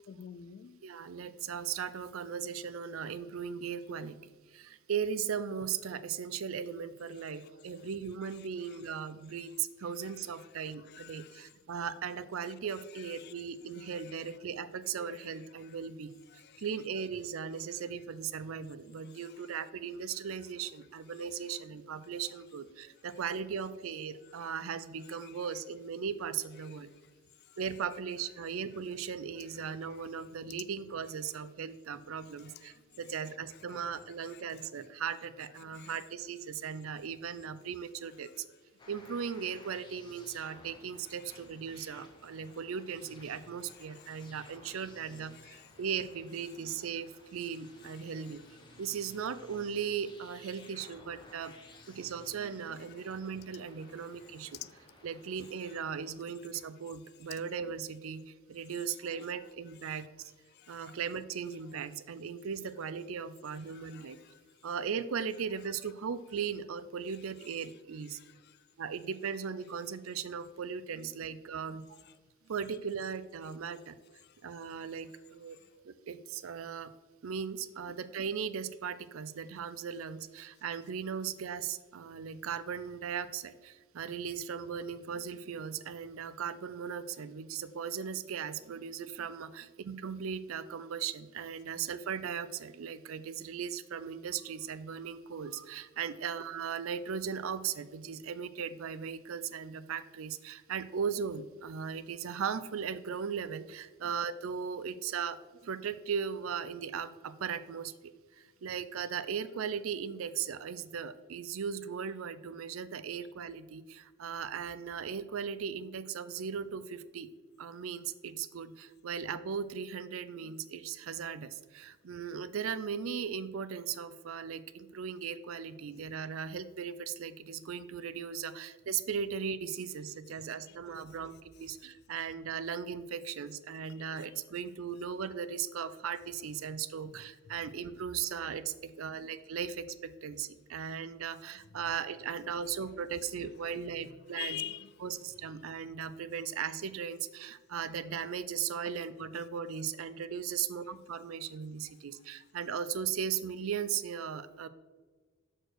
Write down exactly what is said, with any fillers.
Good morning. Yeah, let's uh, start our conversation on uh, improving air quality. Air is the most uh, essential element for life. Every human being uh, breathes thousands of times a day, uh, and the quality of air we inhale directly affects our health and well-being. Clean air is uh, necessary for the survival, but due to rapid industrialization, urbanization, and population growth, the quality of air uh, has become worse in many parts of the world. Air population, uh, air pollution is uh, now one of the leading causes of health uh, problems such as asthma, lung cancer, heart attack, uh, heart diseases, and uh, even uh, premature deaths. Improving air quality means uh, taking steps to reduce uh, like pollutants in the atmosphere and uh, ensure that the air we breathe is safe, clean, and healthy. This is not only a health issue, but uh, it is also an uh, environmental and economic issue. Like clean air uh, is going to support biodiversity, reduce climate impacts, uh, climate change impacts, and increase the quality of uh, human life. Uh, air quality refers to how clean or polluted air is. Uh, it depends on the concentration of pollutants like um, particulate uh, matter, uh, like uh, it's uh, means uh, the tiny dust particles that harms the lungs, and greenhouse gas uh, like carbon dioxide uh, released from burning fossil fuels, and uh, carbon monoxide, which is a poisonous gas produced from uh, incomplete uh, combustion, and uh, sulfur dioxide, like it is released from industries and burning coals, and uh, nitrogen oxide, which is emitted by vehicles and uh, factories, and ozone. Uh, it is a harmful at ground level, uh, though it's a protective uh, in the up- upper atmosphere. Like uh, the air quality index uh, is the is used worldwide to measure the air quality, uh, and uh, air quality index of zero to fifty uh, means it's good, while above three hundred means it's hazardous. Mm, there are many importance of uh, like improving air quality. There are uh, health benefits, like it is going to reduce uh, respiratory diseases such as asthma, bronchitis, and uh, lung infections, and uh, it's going to lower the risk of heart disease and stroke, and improves uh, its uh, like life expectancy, and uh, uh, it and also protects the wildlife, plants, ecosystem, and uh, prevents acid rains uh, that damages soil and water bodies, and reduces smoke formation in the cities, and also saves millions uh, uh,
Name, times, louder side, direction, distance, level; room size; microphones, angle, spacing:
voice 1, 0.1-0.8 8.6-8.8 10.0-10.1 10.4-11.5 12.9-13.3 13.8-14.3 15.6-15.8 16.3-16.6 19.2-19.4 24.4-24.5 25.2-25.4 27.5-27.6 30.0-30.1 32.4-32.8 33.8-33.9 34.3-34.7 35.7-36.0 41.2-41.4 43.8-44.3 45.4-45.7 47.8-48.1 51.7-51.8 53.0-53.2 53.9-54.7 57.3-57.4 59.1-59.3 59.9-60.1 60.5-61.0 63.7-64.4 68.1-68.7 72.0-72.1 74.2-74.4 75.6-75.7 77.9-78.0 104.0-104.1 130.7-130.8 134.0-134.3 143.4-143.5 144.3-144.9, left 11 dB, 50° left, 0.3 m, -48 dB
voice 2, 0.8-4.1 4.5-16.1 16.6-26.9 27.6-38.3 38.9-48.4 48.8-51.5 51.9-54.5 55.0-58.2 58.5-60.0 60.7-64.2 64.6-68.2 68.8-71.8 72.5-73.9 74.4-75.6 75.9-76.9 77.2-107.9 108.6-117.3 117.6-144.6 145.0-154.7, right 7 dB, 80° right, 0.5 m, -37 dB
sound 1, 38.8-56.1, left 1 dB, 20° left, 1.1 m, -57 dB
6.2 x 4.5 x 6.5 m
head